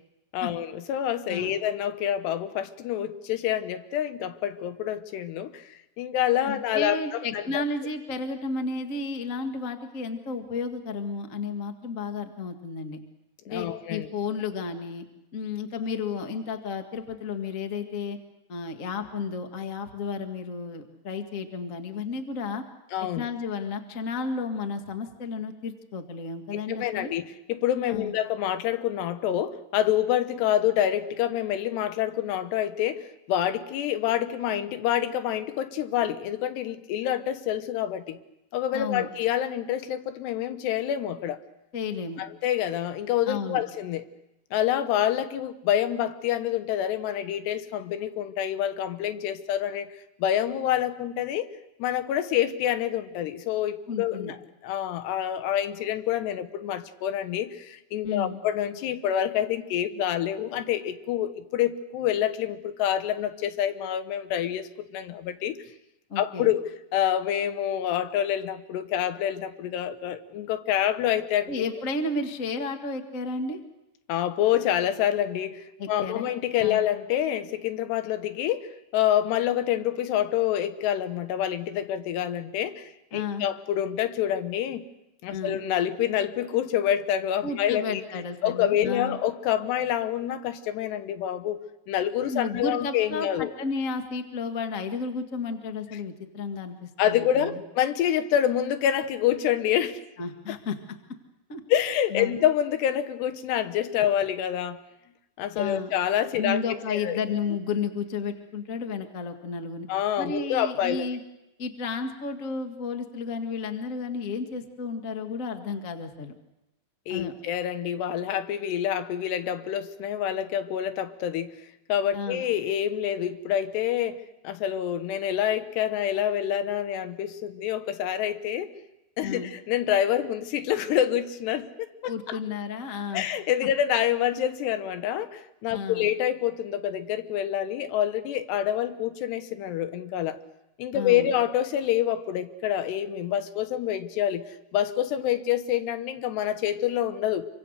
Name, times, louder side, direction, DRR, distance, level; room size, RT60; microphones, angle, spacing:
voice 1, 0.3-7.6 13.5-14.1 22.9-23.3 26.5-27.2 27.5-38.2 38.5-41.4 42.2-44.0 44.5-49.9 50.2-51.5 51.8-54.4 54.6-65.6 66.2-66.6 66.9-71.6 74.1-84.8 85.2-91.6 91.9-93.5 97.0-100.0 100.5-100.6 101.7-104.8 105.4-107.2 109.9-111.1 117.1-121.5 121.9-128.7 129.2-132.4 133.1-140.4 140.8-144.4 144.7-147.5, left 11 dB, 90° left, 11 dB, 3.3 m, -27 dB
voice 2, 6.4-13.0 13.5-15.0 15.3-18.2 18.5-22.6 23.1-27.1 27.9-28.1 38.7-39.1 41.7-42.2 43.3-43.6 53.9-54.3 58.0-58.4 66.1-66.5 71.5-73.6 75.8-76.3 76.6-76.8 83.1-83.5 85.3-85.6 87.4-89.2 92.2-97.6 100.2-100.8 101.5-101.6 102.1-102.4 105.5-105.9 106.4-109.9 110.2-111.2 111.6-116.3 117.1-117.3 122.1-122.4 129.2-129.5 132.1-133.3 135.7-136.1 140.9-141.3, left 4 dB, 60° left, 6 dB, 0.8 m, -32 dB
27.0 x 25.0 x 6.6 m, 0.92 s
omnidirectional pair, 4.7 m